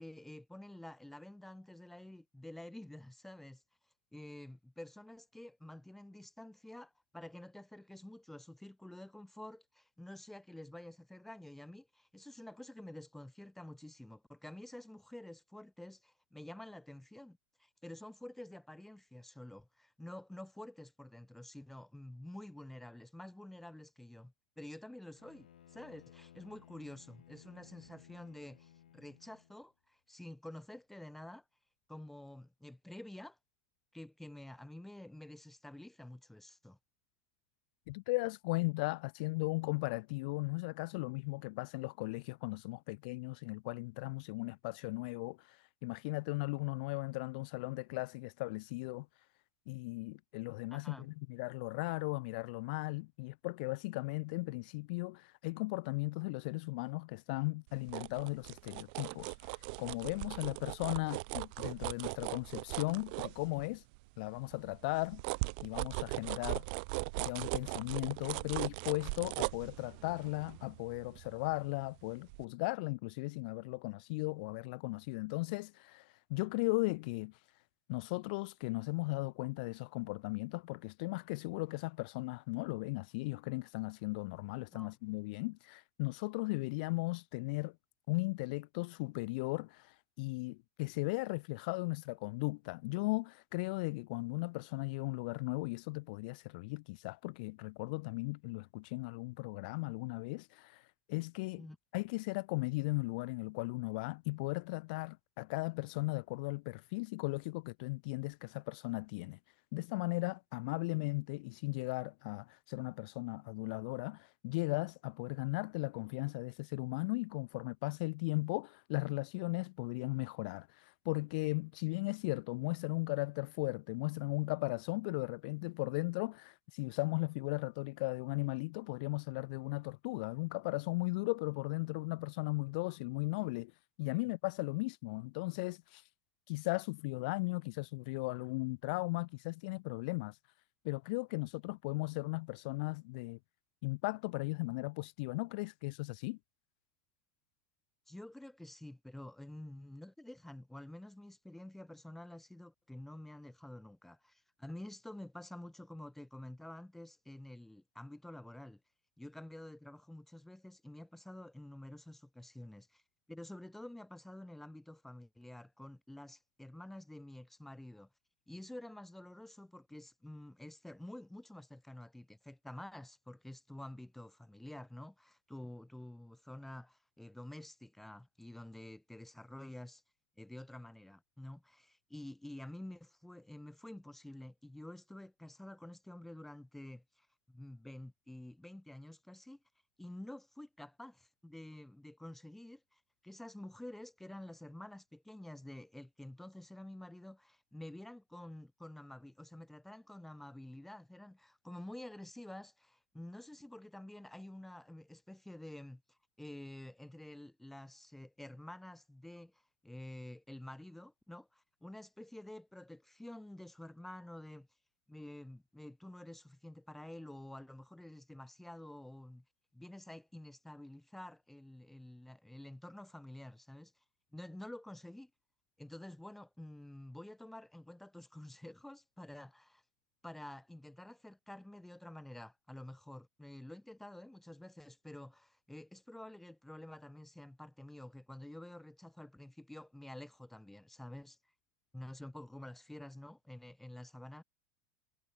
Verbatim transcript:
que eh, ponen la, la venda antes de la, de la herida, ¿sabes? Eh, personas que mantienen distancia para que no te acerques mucho a su círculo de confort, no sea que les vayas a hacer daño. Y a mí eso es una cosa que me desconcierta muchísimo, porque a mí esas mujeres fuertes me llaman la atención, pero son fuertes de apariencia solo, no, no fuertes por dentro, sino muy vulnerables, más vulnerables que yo. Pero yo también lo soy, ¿sabes? Es muy curioso, es una sensación de rechazo sin conocerte de nada, como eh, previa, que, que me, a mí me, me desestabiliza mucho esto. Si tú te das cuenta, haciendo un comparativo, ¿no es acaso lo mismo que pasa en los colegios cuando somos pequeños, en el cual entramos en un espacio nuevo? Imagínate un alumno nuevo entrando a un salón de clase ya establecido y eh, los demás Ajá, empiezan a mirarlo raro, a mirarlo mal, y es porque básicamente, en principio, hay comportamientos de los seres humanos que están alimentados de los estereotipos. Como vemos a la persona dentro de nuestra concepción de cómo es, la vamos a tratar y vamos a generar ya un pensamiento predispuesto a poder tratarla, a poder observarla, a poder juzgarla, inclusive sin haberlo conocido o haberla conocido. Entonces, yo creo de que nosotros que nos hemos dado cuenta de esos comportamientos, porque estoy más que seguro que esas personas no lo ven así, ellos creen que están haciendo normal, lo están no, haciendo bien, nosotros deberíamos tener un intelecto superior y que se vea reflejado en nuestra conducta. Yo creo de que cuando una persona llega a un lugar nuevo, y esto te podría servir quizás, porque recuerdo también, lo escuché en algún programa alguna vez, es que mm, hay que ser acomedido en el lugar en el cual uno va y poder tratar a cada persona de acuerdo al perfil psicológico que tú entiendes que esa persona tiene. De esta manera, amablemente y sin llegar a ser una persona aduladora, llegas a poder ganarte la confianza de ese ser humano y conforme pasa el tiempo, las relaciones podrían mejorar. Porque si bien es cierto, muestran un carácter fuerte, muestran un caparazón, pero de repente por dentro, si usamos la figura retórica de un animalito, podríamos hablar de una tortuga, de un caparazón muy duro, pero por dentro una persona muy dócil, muy noble. Y a mí me pasa lo mismo. Entonces, quizás sufrió daño, quizás sufrió algún trauma, quizás tiene problemas, pero creo que nosotros podemos ser unas personas de impacto para ellos de manera positiva. ¿No crees que eso es así? yo creo que sí, pero eh, no te dejan, o al menos mi experiencia personal ha sido que no me han dejado nunca. A mí esto me pasa mucho, como te comentaba antes, en el ámbito laboral. Yo he cambiado de trabajo muchas veces y me ha pasado en numerosas ocasiones, pero sobre todo me ha pasado en el ámbito familiar, con las hermanas de mi exmarido. Y eso era más doloroso porque es, mm, es cer- muy, mucho más cercano a ti, te afecta más porque es tu ámbito familiar, ¿no? Tu, tu zona eh, doméstica y donde te desarrollas eh, de otra manera, ¿no? Y, y a mí me fue, eh, me fue imposible. Y yo estuve casada con este hombre durante mm, veinte, veinte años casi y no fui capaz de, de conseguir que esas mujeres, que eran las hermanas pequeñas de el que entonces era mi marido, me vieran con, con amabilidad, o sea, me trataran con amabilidad, eran como muy agresivas. No sé si porque también hay una eh, especie de, eh, entre el- las eh, hermanas de eh, el marido, ¿no? Una especie de protección de su hermano, de eh, eh, tú no eres suficiente para él o a lo mejor eres demasiado, o vienes a inestabilizar el, el- el entorno familiar, ¿sabes? No, no lo conseguí. Entonces, bueno, mm, voy a tomar en cuenta tus consejos para, para intentar acercarme de otra manera, a lo mejor. Eh, lo he intentado, ¿eh? Muchas veces, pero eh, es probable que el problema también sea en parte mío, que cuando yo veo rechazo al principio me alejo también, ¿sabes? No sé, un poco como las fieras, ¿no? En, e- en la sabana.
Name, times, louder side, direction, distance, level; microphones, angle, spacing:
voice 1, 0.0-3.6 4.1-31.4 31.9-33.4 33.9-36.8 50.7-51.1 84.7-84.9 101.5-101.8 134.1-134.2 148.1-158.8 159.2-163.0 163.3-168.1 168.5-180.0 180.4-189.6 190.0-206.0 206.4-214.7 215.1-219.4 219.7-223.9 224.3-225.3 225.8-229.8 230.2-241.4 241.9-244.4, left 1 dB, 5° left, 1.6 m, -50 dB
Bowed string instrument, 25.2-29.6, left 10 dB, 90° left, 2.6 m, -59 dB
voice 2, 37.9-49.1 49.7-63.8 64.2-65.2 65.6-66.7 67.2-77.4 77.9-87.8 88.1-101.7 101.9-109.4 109.7-133.7 134.0-136.0 136.5-140.4 140.8-143.4 143.8-146.4, left 25 dB, 70° left, 0.4 m, -37 dB
sound 1, 57.7-64.0 64.4-71.9 72.3-72.4, right 30 dB, 65° right, 0.5 m, -39 dB
hypercardioid pair, 95°, 5 cm